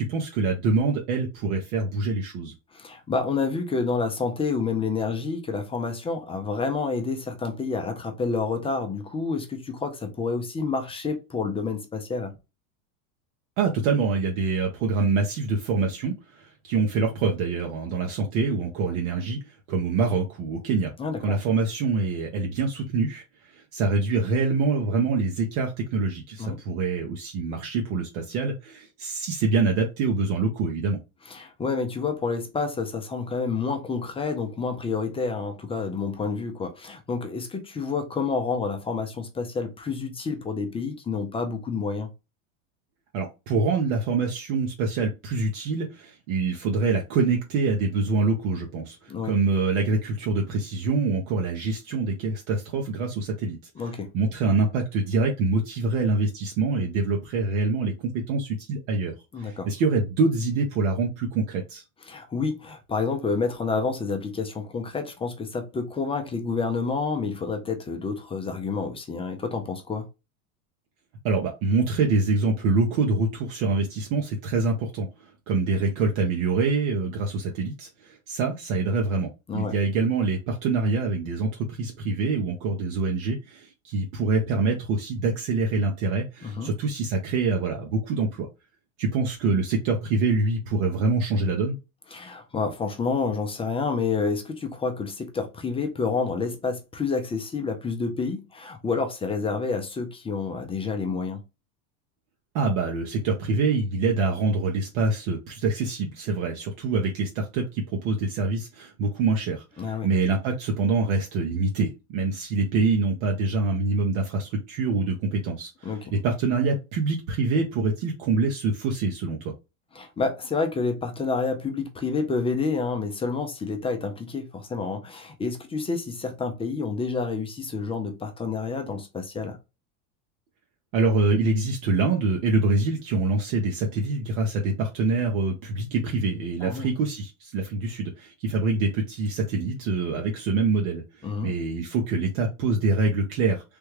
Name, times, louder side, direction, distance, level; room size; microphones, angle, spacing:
voice 1, 0.0-2.5 13.6-20.9 21.2-31.0 43.1-53.6 54.1-61.8 71.2-88.5 89.0-91.8 102.5-119.5 130.9-143.6, right 3 dB, 65° right, 0.9 m, -25 dB
voice 2, 2.7-12.3 21.0-21.4 26.4-26.6 31.3-42.1 49.1-49.3 53.8-54.1 59.3-59.7 62.1-70.1 79.5-79.8 86.4-86.7 92.1-101.4 109.8-110.1 115.8-116.1 119.9-129.6 136.6-136.9 141.2-141.5, left 4 dB, 15° left, 0.4 m, -29 dB
3.4 x 2.2 x 3.1 m
supercardioid pair, 120°, 42 cm